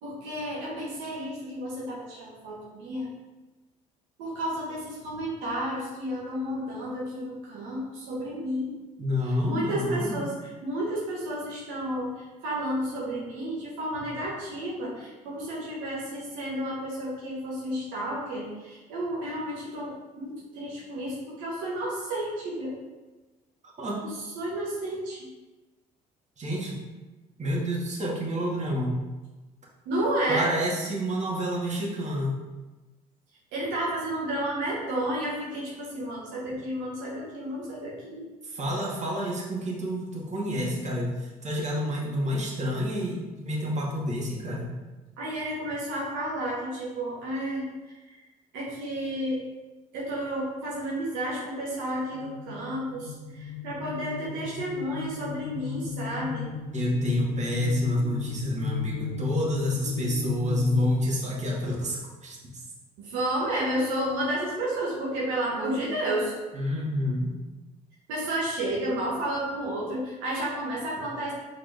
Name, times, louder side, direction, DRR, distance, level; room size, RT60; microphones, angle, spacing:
voice 1, 0.0-3.1 4.2-8.7 9.2-22.7 24.0-24.1 24.3-25.3 29.8-30.6 33.5-38.3 45.2-48.2 48.5-49.4 49.9-56.5 63.0-66.3 68.1-71.3, right 1 dB, 70° right, -5 dB, 1.5 m, -31 dB
voice 2, 9.0-10.2 23.8-24.0 26.4-26.8 27.4-29.0 30.3-32.3 38.4-44.7 56.7-62.6 66.5-67.3, equal, 35° right, -3 dB, 2.1 m, -29 dB
sound 1, 52.1-60.9, left 6 dB, 70° left, 0.7 m, -35 dB
6.8 x 4.3 x 3.5 m, 1.2 s
hypercardioid pair, 55°, 20 cm